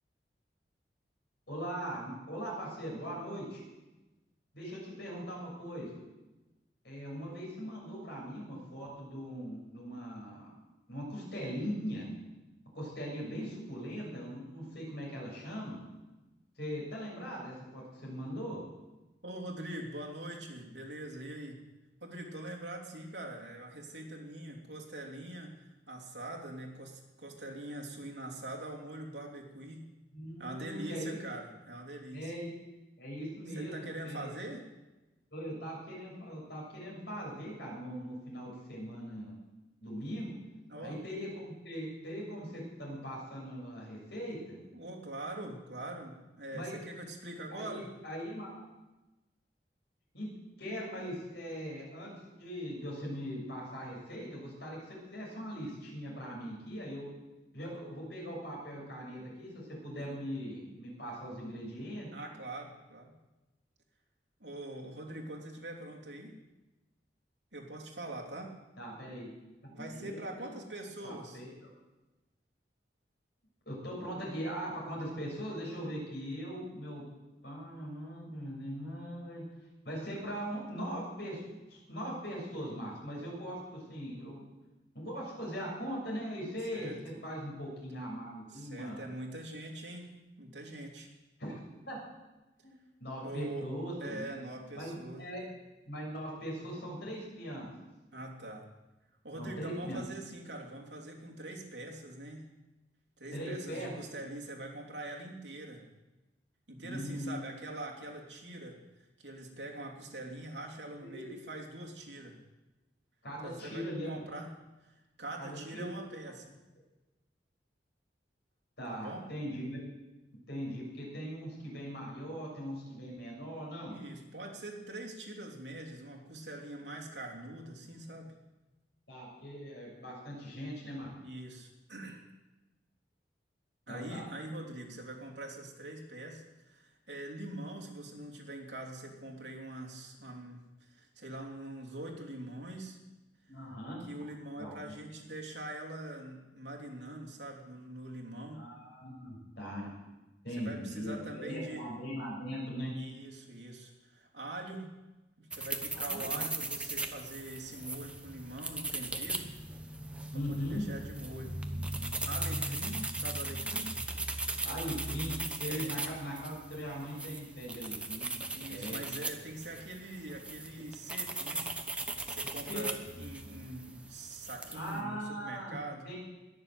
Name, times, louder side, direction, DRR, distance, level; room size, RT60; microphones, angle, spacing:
voice 1, 1.5-3.6 4.5-5.9 6.8-10.5 10.9-12.1 12.7-15.8 16.6-18.6 30.1-31.1 32.1-32.5 33.0-34.3 35.3-39.4 39.8-40.3 40.8-44.6 46.5-46.8 47.5-48.5 50.1-50.3 50.6-57.1 57.5-62.1 68.8-69.3 69.6-70.5 71.0-71.7 73.7-77.0 77.4-79.5 79.8-81.4 81.7-84.4 84.9-89.0 91.4-91.6 91.9-92.0 92.6-92.7 93.0-94.3 94.7-95.4 95.9-97.7 99.4-100.0 103.3-103.9 106.8-107.4 111.0-111.3 113.2-114.2 115.4-116.0 118.8-119.8 120.5-124.0 129.1-131.2 133.9-134.3 143.5-144.0 144.6-144.7 148.5-149.9 150.4-153.0 155.9-156.5 160.3-160.8 164.6-168.3 168.7-169.0 172.7-172.8 174.7-175.8 176.1-176.2, equal, 65° left, -3 dB, 7.0 m, -40 dB
voice 2, 19.2-21.7 22.0-29.8 30.4-32.3 33.5-34.6 40.7-41.0 44.7-47.9 60.0-60.2 62.1-63.1 64.4-66.3 67.5-68.6 69.7-71.4 86.7-87.0 88.5-90.1 90.4-91.1 93.2-93.7 94.0-95.3 98.1-98.6 99.2-102.5 103.2-105.9 106.7-108.8 109.2-112.4 113.4-114.5 114.8-116.6 118.9-119.3 123.9-128.3 131.2-132.2 133.9-143.0 143.4-143.5 144.0-148.6 150.5-151.9 152.9-154.9 155.4-159.5 160.3-161.6 162.2-163.9 165.7-165.9 168.5-171.7 172.3-176.0, right 1 dB, 85° right, 0 dB, 3.1 m, -43 dB
sound 1, 155.5-175.0, right 2 dB, 5° right, 1.0 m, -38 dB
21.0 x 7.3 x 7.9 m, 1.1 s
head